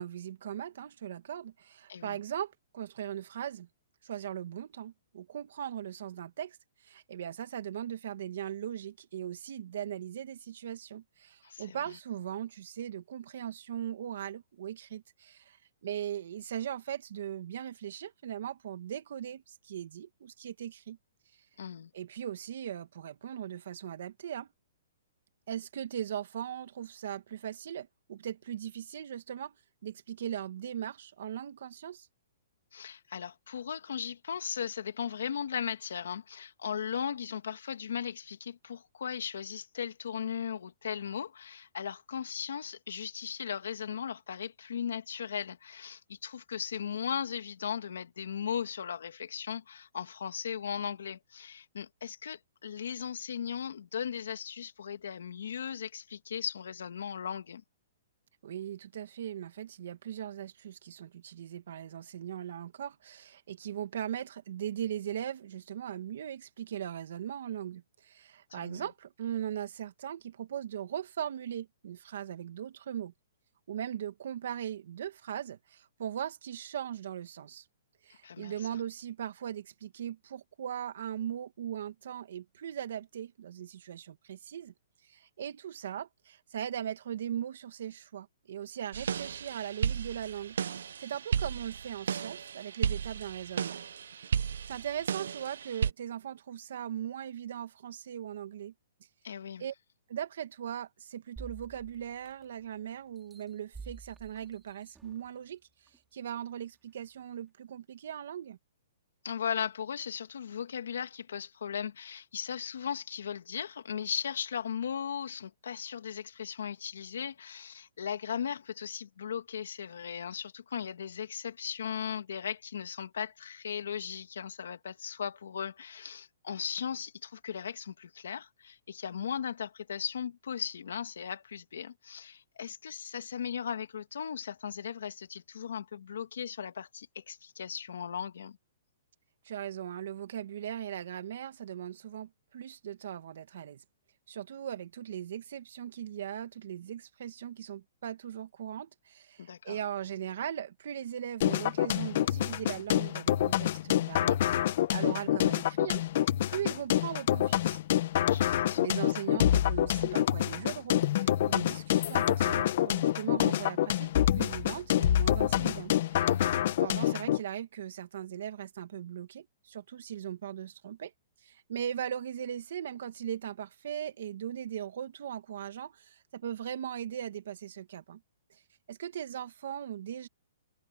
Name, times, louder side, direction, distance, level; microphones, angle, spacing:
voice 1, 0.0-3.7 4.0-6.6 6.8-15.6 15.8-21.0 21.9-24.5 25.5-29.6 29.8-32.1 58.4-73.1 73.7-77.6 78.0-84.7 85.1-93.8 94.7-98.7 99.6-99.7 100.1-105.6 106.1-108.6 139.4-143.8 144.3-154.4 154.9-157.8 158.7-166.3 166.8-171.1 171.4-178.2 178.5-178.6 178.9-180.3, right 10 dB, 55° right, 2.0 m, -39 dB
voice 2, 11.4-12.0 21.6-21.9 32.7-57.6 68.5-68.9 78.2-78.6 99.2-99.6 109.2-138.6 149.4-149.8 158.2-158.8 166.3-166.6, left 8 dB, 75° left, 2.2 m, -37 dB
sound 1, 88.9-95.9, right 7 dB, 70° right, 1.0 m, -34 dB
sound 2, 101.4-102.7 103.2-105.3 105.9-106.0, right 4 dB, 5° right, 5.1 m, -49 dB
sound 3, 151.4-167.4, left 11 dB, 45° left, 1.7 m, -27 dB
hypercardioid pair, 175°, 0 cm